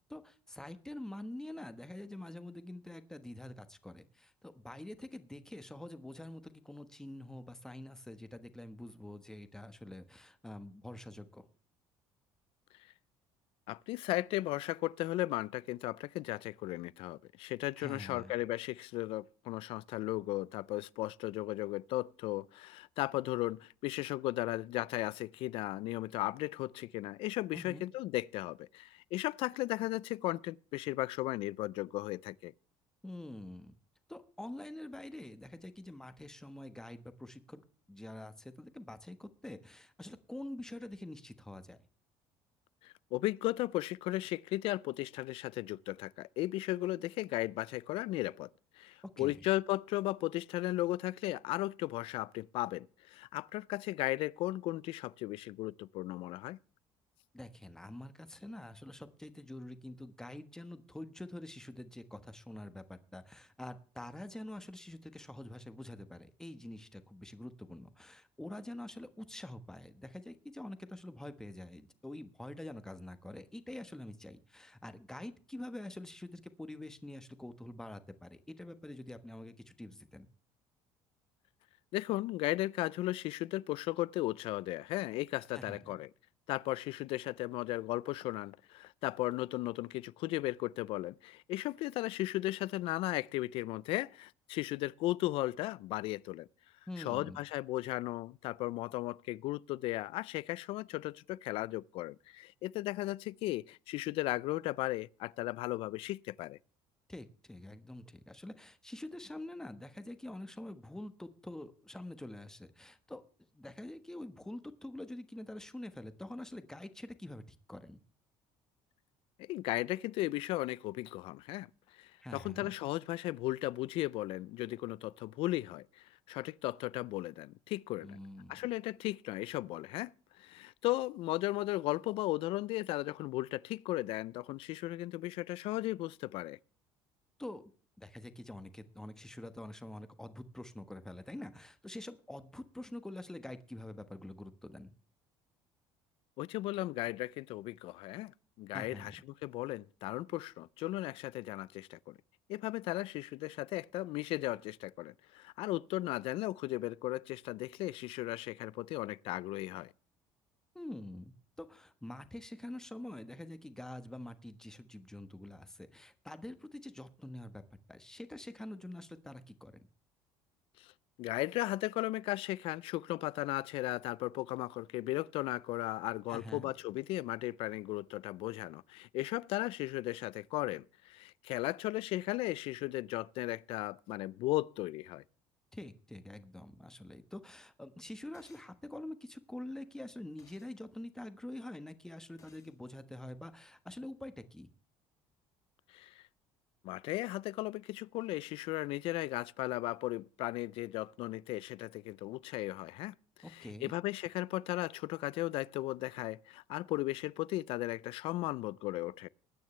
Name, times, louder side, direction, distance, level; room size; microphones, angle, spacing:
voice 1, 0.1-11.5 17.8-18.4 27.5-27.8 33.0-33.7 34.1-37.6 37.9-41.8 49.2-49.5 57.3-80.3 85.3-85.9 96.9-97.4 107.1-113.2 113.5-118.0 122.2-122.7 128.0-128.6 137.4-137.6 138.0-144.9 148.7-149.2 160.7-167.6 167.9-169.7 176.3-176.7 185.7-194.7 203.4-203.9, left 1 dB, 5° left, 1.2 m, -46 dB
voice 2, 13.7-32.5 42.8-48.5 48.8-56.6 81.9-86.1 86.5-96.5 97.0-106.6 119.4-121.7 121.9-128.2 128.5-130.1 130.4-136.6 146.4-152.2 152.5-159.9 170.8-170.9 171.2-185.2 195.9-196.2 196.8-203.1 203.6-209.3, left 17 dB, 65° left, 0.5 m, -36 dB
sound 1, 188.3-188.7 190.4-190.7 192.4-192.7, left 6 dB, 35° left, 2.4 m, -64 dB
20.5 x 9.4 x 3.3 m
cardioid pair, 125°, 10 cm